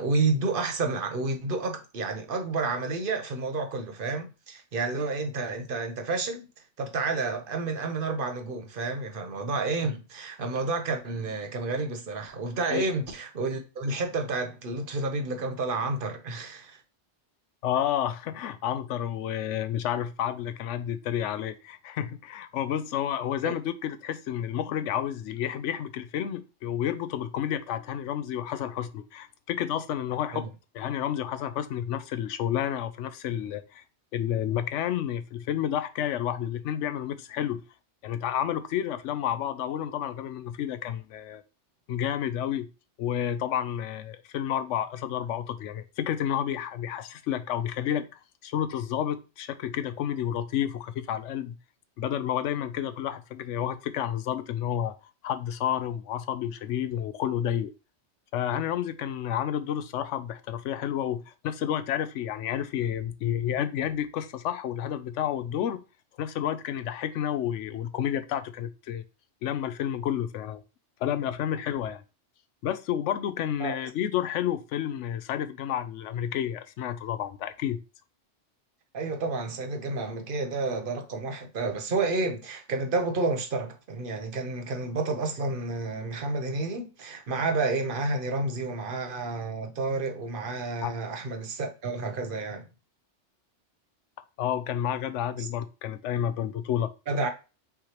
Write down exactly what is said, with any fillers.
ويدوق احسن ع- ويدوق أك... يعني اكبر عمليه في الموضوع كله، فاهم؟ يعني اللي هو إيه، انت انت انت فاشل، طب تعالى امن امن اربع نجوم، فاهم؟ فالموضوع ايه، الموضوع كان كان غريب الصراحه وبتاع ايه. وال- والحته بتاعت لطفي لبيب اللي كان طالع عنتر. اه عنتر ومش عارف عبله كان قاعد يتريق عليه. هو بص، هو هو زي ما تقول كده، تحس ان المخرج عاوز يحب يحبك الفيلم ويربطه بالكوميديا بتاعت هاني رمزي وحسن حسني. فكره اصلا ان هو يحط هاني رمزي وحسن حسني في نفس الشغلانه او في نفس ال- ال- المكان في الفيلم ده حكايه لوحده. الاثنين بيعملوا ميكس حلو. يعني تع- عملوا كتير افلام مع بعض، اولهم طبعا غبي منه فيه، ده كان آه، جامد قوي. وطبعا آه، فيلم اربع اسد واربع قطط، يعني فكره ان هو بيح- بيحسس لك او بيخلي لك صوره الضابط بشكل كده كوميدي ولطيف وخفيف على القلب، بدل ما هو دايما كده كل واحد فاكر واخد فكره عن الضابط ان هو حد صارم وعصبي وشديد وخلقه ضيق. فهاني رمزي كان عامل الدور الصراحة باحترافية حلوة، وفي نفس الوقت عرف يعني عرف ي- ي- يأدي يأدي القصة صح والهدف بتاعه والدور. في نفس الوقت كان يضحكنا و- والكوميديا بتاعته كانت لما الفيلم كله ف... فلا من الأفلام الحلوة يعني. بس وبرده كان ليه دور حلو في فيلم صعيدي في الجامعة الأمريكية، سمعته طبعا ده أكيد. ايوه طبعا سعيد الجامعه الامريكيه ده ده رقم واحد ده، بس هو ايه، كانت ده بطوله مشتركه، فاهمني؟ يعني كان كان البطل اصلا آه، محمد هنيدي، معاه بقى ايه، معاه هاني رمزي ومعاه طارق ومعاه احمد السقا وهكذا يعني. اه وكان معاه غادة عادل برضه كانت قايمة بالبطولة. جدع.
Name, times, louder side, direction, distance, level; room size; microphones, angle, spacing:
voice 1, 0.0-6.4 6.8-16.8 23.4-23.5 30.3-30.5 73.6-73.8 78.9-92.7 95.4-95.5 97.1-97.3, right 3 dB, 50° right, 0.9 m, -30 dB
voice 2, 17.6-30.5 30.7-33.8 34.1-37.6 38.0-41.4 41.9-42.7 43.0-48.0 48.4-51.6 52.0-54.9 55.2-57.7 58.3-65.8 66.2-69.0 69.4-70.6 71.0-72.0 72.6-77.8 90.8-90.9 94.4-96.9, left 10 dB, 85° left, 0.9 m, -30 dB
5.6 x 3.2 x 2.9 m
omnidirectional pair, 1.2 m